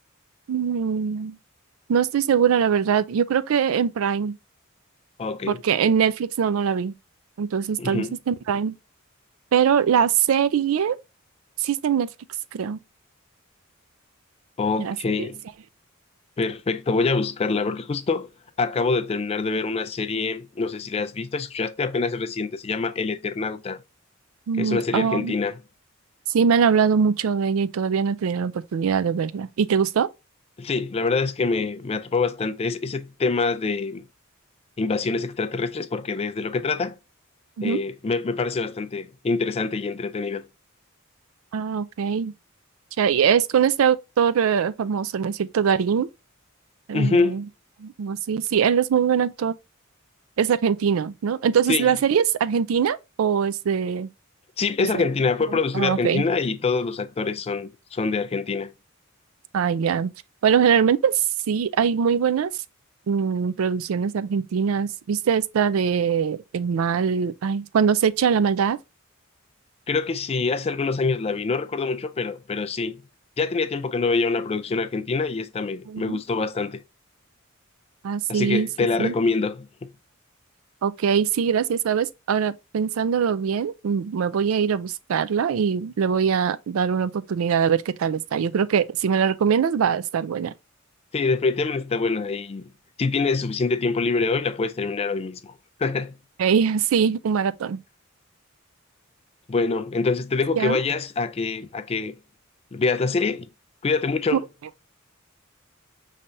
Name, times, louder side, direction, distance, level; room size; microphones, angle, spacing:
voice 1, 0.5-1.4 1.9-4.3 5.5-6.9 7.4-8.8 9.5-11.0 11.6-12.1 12.5-12.8 14.8-15.0 24.5-25.4 26.3-30.1 37.6-37.8 41.5-42.3 43.0-46.1 46.9-47.4 47.8-49.5 50.4-54.1 54.9-55.1 55.5-56.2 59.5-60.1 60.4-62.5 63.1-68.8 75.9-76.2 78.0-78.7 79.0-79.1 80.8-90.5 96.4-97.8 100.6-100.8 104.3-104.4, right 7 dB, 75° right, 0.4 m, -22 dB
voice 2, 5.2-5.6 7.8-8.1 14.6-15.4 16.4-18.3 18.6-23.8 24.6-25.6 30.6-34.0 34.8-37.0 37.6-40.4 46.9-47.4 51.7-51.9 54.6-58.7 69.9-73.0 73.4-76.8 78.3-79.9 91.1-92.7 93.0-96.1 99.5-102.2 102.7-103.5 103.8-104.4, left 4 dB, 30° left, 0.3 m, -25 dB
5.5 x 3.3 x 2.6 m
head